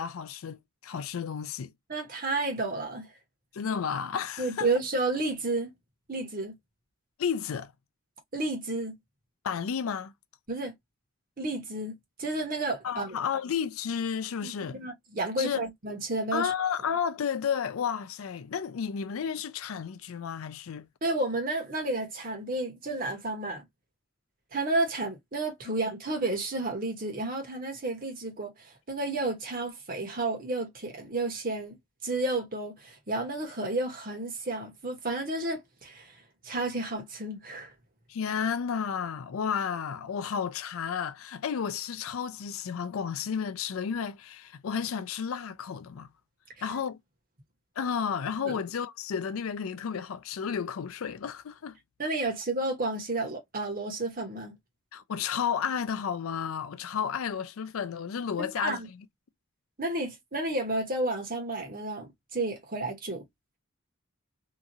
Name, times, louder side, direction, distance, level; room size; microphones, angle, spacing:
voice 1, 0.0-1.7 3.5-4.7 7.2-7.7 9.4-10.1 12.8-14.8 15.4-15.6 16.3-20.9 38.1-46.1 46.6-47.0 47.8-51.8 54.9-59.1, left 7 dB, 85° left, 0.4 m, -32 dB
voice 2, 1.9-3.1 4.4-5.7 6.1-6.6 8.3-8.9 10.5-10.7 11.4-13.2 14.4-16.5 21.0-23.6 24.5-31.8 32.0-36.2 36.4-37.7 48.4-48.6 52.0-54.5 58.4-58.9 59.8-63.2, right 2 dB, 40° right, 1.1 m, -31 dB
2.8 x 2.4 x 2.7 m
head